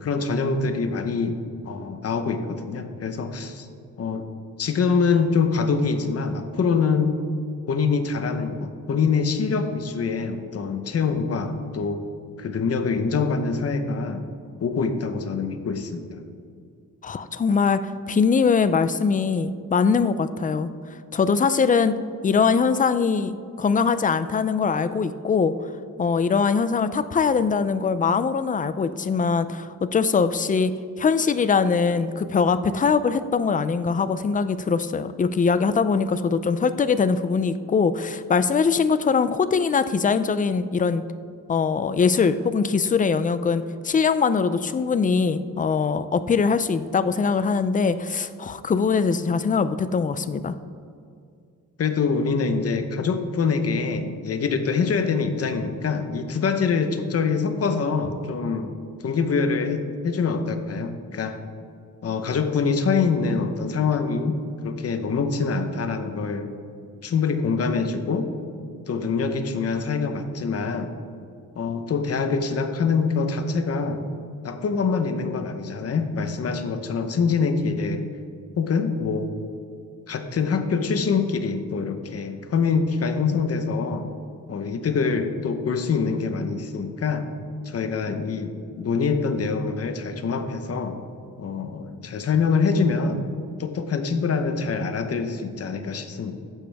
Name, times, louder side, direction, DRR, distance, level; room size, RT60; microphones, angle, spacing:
voice 1, 0.0-3.7 4.0-4.3 4.6-7.2 7.7-12.0 12.4-14.3 14.6-16.2 51.8-58.8 59.0-61.4 62.0-66.5 67.0-68.3 68.9-70.9 71.6-74.0 74.4-78.0 78.6-79.3 80.1-84.1 84.5-87.3 87.6-91.0 91.4-93.2 93.6-96.3, left 5 dB, 50° left, 8 dB, 0.9 m, -25 dB
voice 2, 17.0-20.7 21.1-21.9 22.2-25.5 26.0-30.7 31.0-41.0 41.5-50.5, left 5 dB, 25° left, 13 dB, 0.4 m, -22 dB
13.5 x 10.0 x 3.5 m, 2.3 s
wide cardioid pair, 160°, 32 cm